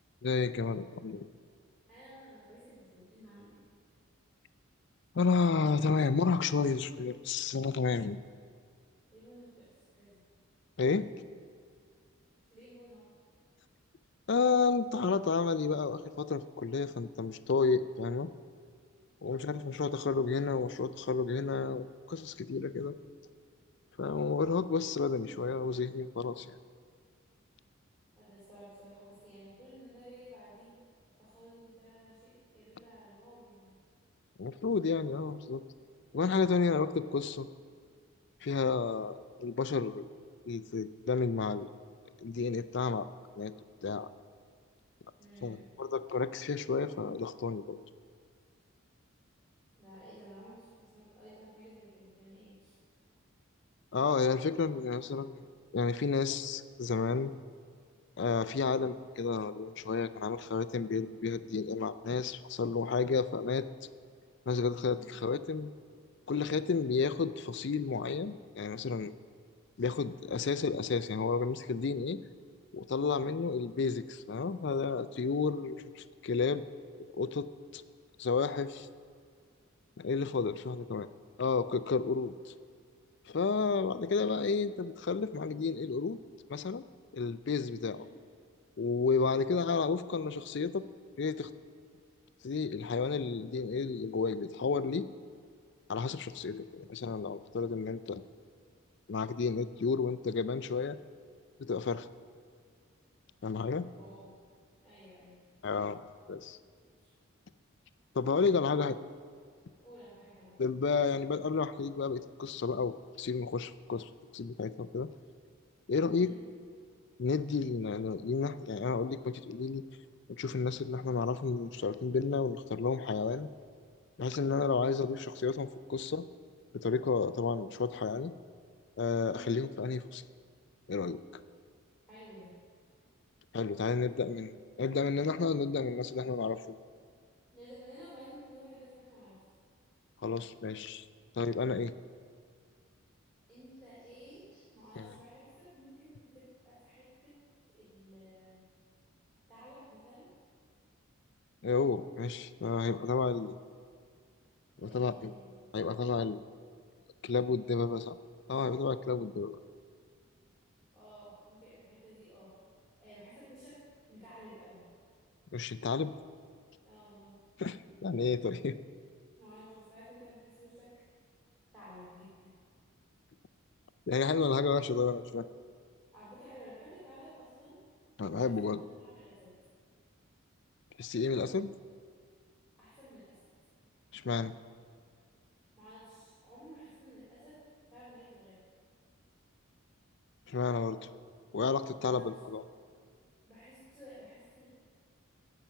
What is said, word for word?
ازيك يا مالك عامل ايه؟ انا تمام مرهق شويه شويه بس انا تمام. ايه؟ آه امتحانات عملي بقى واخر فتره في الكليه فانت مش طايق فاهم. ومش عارف مشروع تخرج هنا ومشروع تخرج هنا وقصص كتيره كده. فمرهق بس بدني شويه وذهني خلاص يعني. المفروض يعني اه بالظبط. وكمان حاجه تانية انا بكتب قصه فيها البشر بيتندمج مع الدي ان ايه بتاعها مع الحيوانات وبتاع. برضك مركز فيها شويه فضغطاني برضه. اه هي الفكرة إن مثلا يعني في ناس زمان، آه في عالم كده من شوية كان عامل خواتم بيلقوا بيها الدي إن إيه مع الناس حصل له حاجة فمات. ناس جت خدت الخواتم. كل خاتم بياخد فصيل معين يعني مثلا بياخد أساس الأساس يعني هو راجل مسك الدي إن إيه وطلع منه البيزكس فاهم هذا طيور مش عارف، كلاب قطط زواحف. ايه اللي فاضل في واحدة كمان اه ك- كالقرود. فبعد كده بقى ايه انت بتخلف معاك دي ان ايه القرود مثلا البيز بتاعه. وبعد كده على وفقا لشخصيتك ايه تبتدي الحيوان الدي ان ايه اللي جواك بيتحور ليه على حسب شخصيتك يعني مثلا لو افترض ان انت معاك دي ان ايه طيور وانت جبان شويه بتبقى فرخه. فاهم حاجه؟ اه بس. طب هقول لك على حاجه حلوه. بقى يعني بقى قبل ما احكي لك بقى بقيه القصه بقى وتفاصيل نخش في القصه التفاصيل بتاعتها وكده. ايه رايك ندي لنا لينا يعني انا اقول لك وانت تقولي لي ونشوف الناس اللي احنا نعرفهم مشتركين بينا ونختار لهم حيوان بحيث ان انا لو عايز اضيف شخصياتهم في القصه بطريقه طبعا مش واضحه يعني. آه، اخليهم في انهي فصل. ايه رايك؟ حلو تعالى نبدا من نبدا مننا احنا ولا نبدا من الناس اللي احنا نعرفهم. خلاص ماشي طيب انا ايه. مم. ايه هو ماشي آه، هيبقى تبع ال... هيبقى تبع ايه هيبقى تبع الكلاب والدبابه صح اه هيبقى تبع الكلاب والدبابه. مش الثعلب. يعني ايه طيب. هي حلوه ولا حاجه وحشه طيب انا مش فاهم. انا بحبه برضه. تحسي ايه من الاسد. اشمعنى. اشمعنى برضه. وايه علاقه الثعلب بالموضوع.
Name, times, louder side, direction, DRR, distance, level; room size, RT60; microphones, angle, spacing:
voice 1, 0.2-1.3 5.1-8.2 10.8-11.1 14.3-18.3 19.2-23.0 24.0-26.5 34.4-35.6 36.1-37.5 38.4-40.0 40.5-41.7 42.2-43.1 43.4-43.5 43.8-44.1 45.4-47.8 53.9-55.4 55.7-57.3 58.2-63.7 64.5-65.7 66.3-69.1 69.8-72.2 72.7-76.6 77.2-77.5 77.7-77.8 78.2-78.9 80.0-81.1 81.4-82.3 83.3-86.2 86.5-86.8 87.1-88.1 88.8-90.8 91.2-91.5 92.4-95.1 95.9-98.2 99.1-101.0 101.6-102.1 103.4-103.9 105.6-106.6 108.2-109.0 110.6-115.1 115.9-116.3 117.2-119.8 120.4-123.5 124.2-126.2 126.7-128.3 129.0-130.2 130.9-131.2 133.5-136.6 140.2-141.0 141.4-141.9 145.0-145.1 151.6-153.6 154.8-155.3 155.7-156.4 157.2-158.2 158.5-159.5 165.5-166.1 167.6-167.8 168.0-168.8 174.1-175.5 178.2-178.8 181.0-181.7 184.1-184.5 190.5-191.0 191.5-192.6, left 5 dB, 55° left, 14 dB, 0.4 m, -31 dB
voice 2, 1.9-3.6 9.1-10.2 12.5-13.0 19.2-19.6 28.2-30.7 31.2-33.7 45.2-45.6 49.8-52.8 64.9-65.2 87.8-88.1 104.0-104.4 104.8-105.4 107.0-107.1 109.8-110.6 116.1-116.4 129.3-129.5 132.1-132.5 137.5-139.4 143.5-147.3 147.7-148.7 149.5-150.3 154.8-155.7 160.9-162.5 163.0-163.8 164.1-164.8 166.8-167.4 169.4-170.9 171.7-172.5 176.1-177.8 178.3-179.5 182.8-183.4 185.7-187.6 187.9-188.7 192.0-192.3 193.5-194.7, equal, ahead, -10 dB, 3.9 m, -54 dB
16.5 x 5.8 x 6.9 m, 2.1 s
head